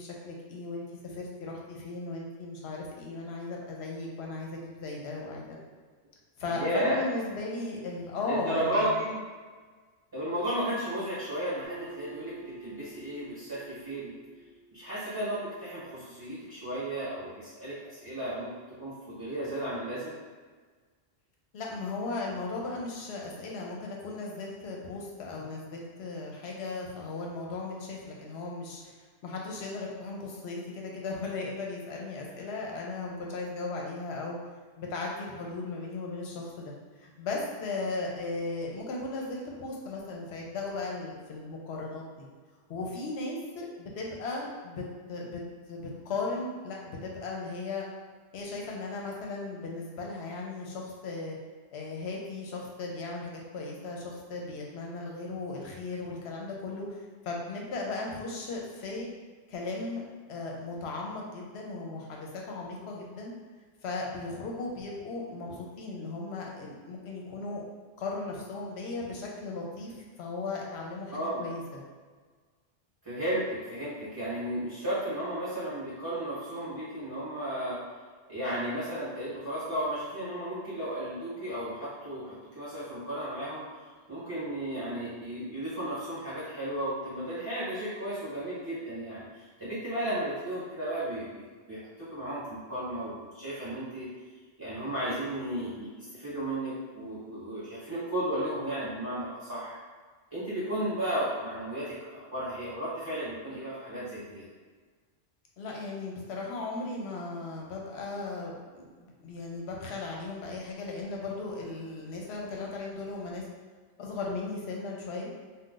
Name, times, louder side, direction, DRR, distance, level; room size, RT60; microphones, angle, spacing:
voice 1, 0.0-5.6 6.4-9.0 21.5-28.9 29.2-34.4 34.8-36.7 37.0-42.3 42.7-44.8 45.1-45.4 45.7-47.9 48.3-51.4 51.7-59.1 59.5-60.0 60.3-63.3 63.8-67.6 68.0-71.8 105.6-113.5 114.0-115.3, left 3 dB, 75° left, -1 dB, 0.8 m, -37 dB
voice 2, 6.5-7.0 8.2-9.2 10.1-14.1 14.7-18.5 18.8-20.1 71.1-71.5 73.0-77.8 78.3-83.6 84.1-94.1 94.6-99.8 100.3-104.5, right 1 dB, 20° right, -12 dB, 1.3 m, -34 dB
Acoustic guitar, 11.6-15.2, right 3 dB, 65° right, 0.8 m, -48 dB
2.4 x 2.3 x 3.7 m, 1.5 s
omnidirectional pair, 1.1 m